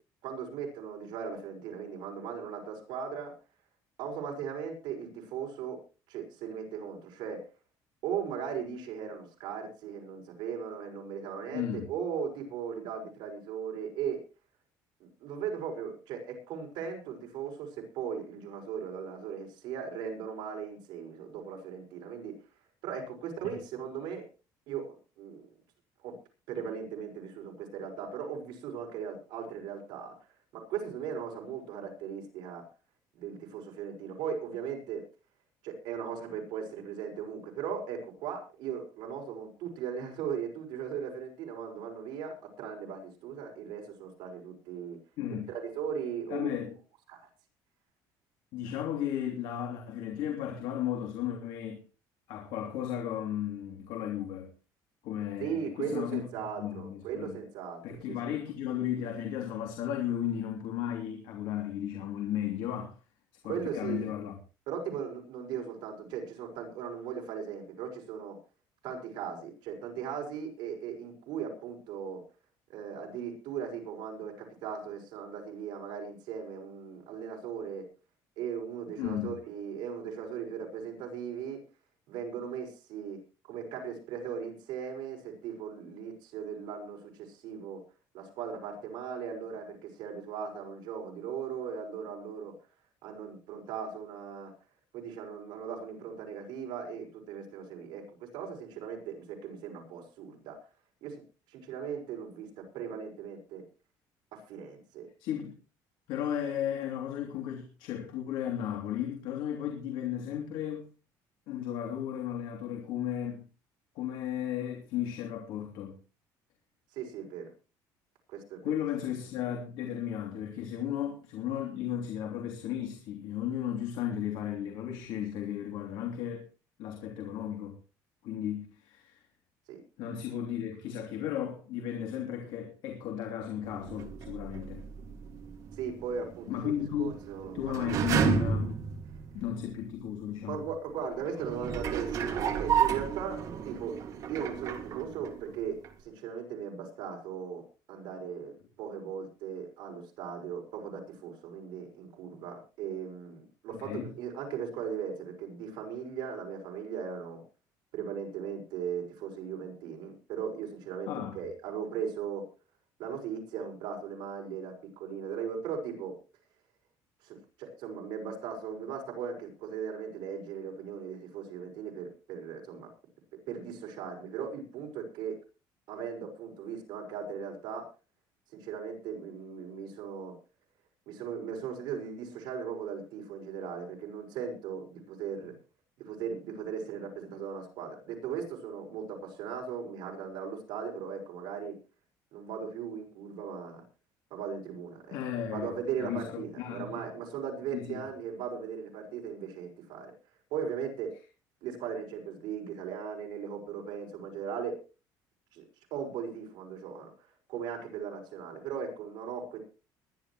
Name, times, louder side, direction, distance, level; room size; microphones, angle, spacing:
voice 1, 0.2-3.3 4.0-5.8 6.1-7.4 8.0-14.2 15.0-17.7 17.9-22.3 22.8-24.2 24.7-25.5 26.0-26.1 26.5-30.1 30.5-32.6 33.1-35.0 35.6-45.0 45.5-46.5 47.1-47.3 55.4-58.4 63.4-64.1 64.7-68.4 68.8-72.2 72.7-77.9 78.4-81.6 82.1-83.2 83.5-87.8 88.1-92.5 93.0-94.5 94.9-100.6 101.0-101.2 101.5-103.6 104.3-105.1 116.9-117.4 118.3-118.9 129.7-129.8 135.7-136.7 137.0-138.0 140.4-143.4 143.6-143.9 144.3-145.8 146.0-148.5 148.8-157.4 157.9-162.4 163.0-166.1 167.2-172.9 173.5-175.3 175.9-177.8 178.6-180.3 181.1-185.5 186.0-191.7 192.3-193.9 194.3-195.2 195.5-200.1 200.5-201.1 201.6-204.7 205.5-205.7 205.9-207.1 207.5-209.6, right 7 dB, 70° right, 6.0 m, -38 dB
voice 2, 11.5-11.9 45.2-45.5 46.3-46.8 48.5-51.8 52.3-54.5 55.0-56.3 56.6-57.4 57.8-63.0 63.4-64.3 79.0-79.4 105.2-105.5 106.1-110.9 111.5-113.5 113.9-116.0 118.6-126.5 126.8-127.8 128.2-129.2 130.0-134.8 136.5-137.2 137.5-138.8 139.3-140.6 153.7-154.1 161.1-161.4 195.1-195.7 196.0-197.0 197.7-198.0, left 10 dB, 80° left, 3.0 m, -34 dB
sound 1, 133.7-139.7 140.3-140.4 141.3-145.6 145.8-145.9, right 7 dB, 45° right, 2.2 m, -32 dB
22.0 x 11.5 x 3.1 m
cardioid pair, 170°, 8 cm